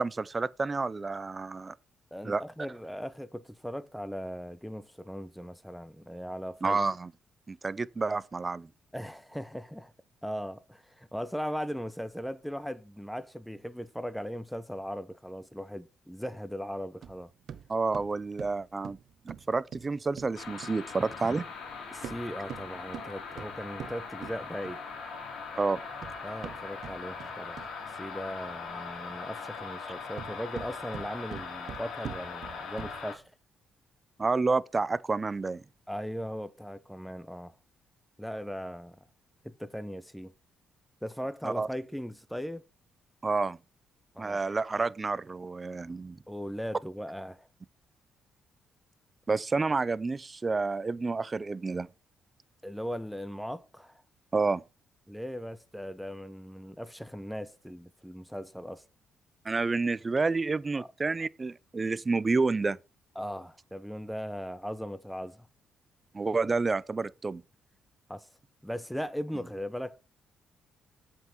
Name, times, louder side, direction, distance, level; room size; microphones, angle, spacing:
voice 1, 0.0-1.8 2.2-2.4 6.6-7.1 7.5-8.7 17.7-19.0 19.2-21.5 25.6-25.8 34.2-35.6 41.4-41.7 43.2-43.6 44.2-46.2 49.3-51.9 54.3-54.6 59.4-62.8 66.1-67.4, right 3 dB, 25° right, 0.5 m, -29 dB
voice 2, 2.1-6.8 8.9-9.9 10.2-17.3 21.9-24.8 26.2-33.3 35.9-37.5 38.2-39.0 39.4-40.3 41.0-42.7 44.1-44.4 46.3-47.5 52.6-54.0 55.1-58.9 60.8-60.9 63.2-65.5 68.1-68.3 68.6-70.0, equal, ahead, 0.7 m, -38 dB
sound 1, 17.0-21.2 21.9-24.9 25.7-27.9 30.0-33.2, right 8 dB, 60° right, 0.8 m, -45 dB
sound 2, 20.4-33.2, left 5 dB, 70° left, 3.1 m, -41 dB
8.0 x 5.7 x 6.0 m
cardioid pair, 90°, 0 cm